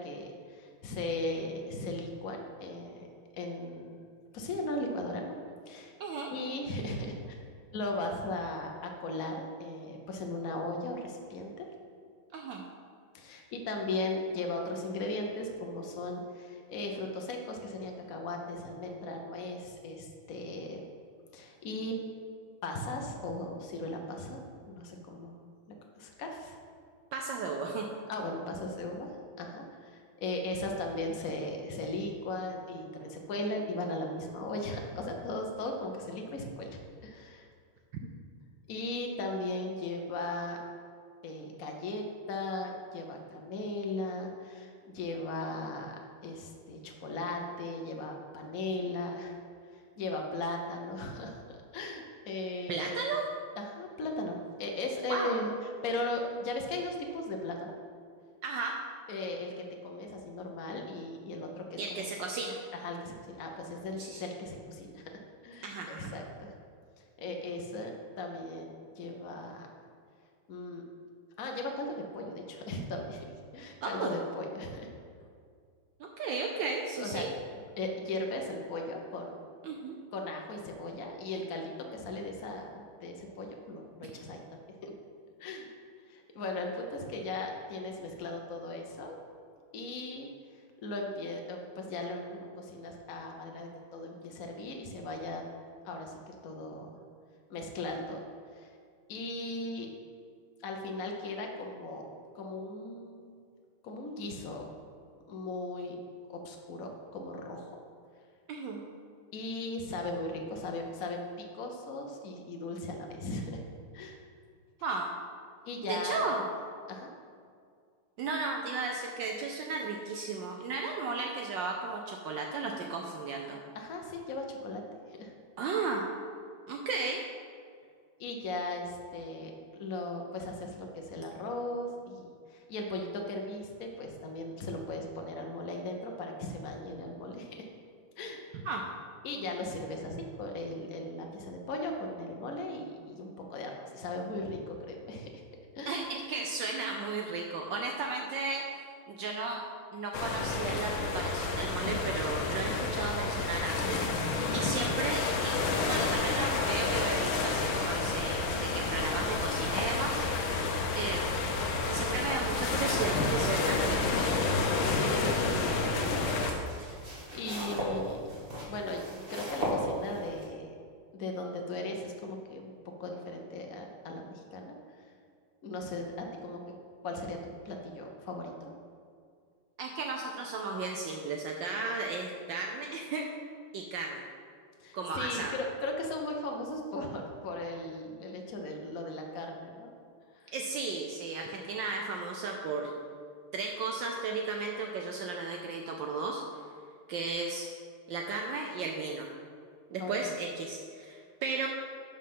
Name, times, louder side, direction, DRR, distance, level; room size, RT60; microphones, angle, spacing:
voice 1, 0.0-3.1 3.3-4.0 4.3-5.3 5.7-5.9 6.3-7.4 7.7-11.7 13.1-20.8 21.3-22.0 22.6-25.3 25.9-26.6 28.1-29.1 29.4-37.5 38.7-40.6 41.2-45.9 46.2-49.3 49.7-53.0 53.6-55.5 55.8-57.8 59.1-62.1 62.7-65.1 65.4-65.7 66.0-66.5 67.2-69.7 70.5-70.8 71.4-73.3 73.5-74.9 77.0-77.3 77.8-79.4 80.1-84.9 85.4-85.7 86.1-89.2 89.7-90.3 90.8-95.4 95.8-97.0 97.5-98.2 98.6-98.7 99.1-99.9 100.6-102.1 102.3-103.4 103.8-104.7 105.3-106.0 106.3-107.8 109.3-111.2 111.5-113.6 113.9-114.2 115.6-116.3 116.9-117.1 123.7-124.8 125.1-125.3 128.2-129.5 129.8-137.6 138.2-138.6 139.2-145.3 145.7-146.0 164.8-166.5 166.8-168.2 168.6-170.7 171.1-174.8 175.6-176.6 177.0-177.4 177.6-178.7 184.8-189.9 190.3-190.5 200.0-200.3, left 2 dB, 55° left, 2 dB, 1.0 m, -37 dB
voice 2, 6.0-6.3 12.3-12.6 27.1-27.9 52.7-53.3 55.1-55.3 58.4-58.7 61.8-62.6 64.0-64.2 65.6-66.1 73.8-74.2 76.0-77.3 79.6-80.0 108.5-108.8 114.8-115.1 115.8-116.5 118.2-123.6 125.6-126.1 126.7-127.2 138.6-138.8 145.9-148.6 149.1-149.6 149.9-155.5 155.8-160.2 160.9-161.5 161.9-164.3 164.8-165.0 179.8-183.3 183.7-184.2 184.9-185.6 190.5-192.9 193.5-196.4 197.1-197.7 198.1-199.3 199.9-201.7, right 4 dB, 70° right, 2 dB, 1.2 m, -35 dB
sound 1, 150.1-166.5, left 3 dB, 70° left, 1.6 m, -30 dB
sound 2, 162.8-170.4, equal, 25° right, 1.8 m, -39 dB
11.5 x 4.3 x 5.4 m, 2.2 s
omnidirectional pair, 2.3 m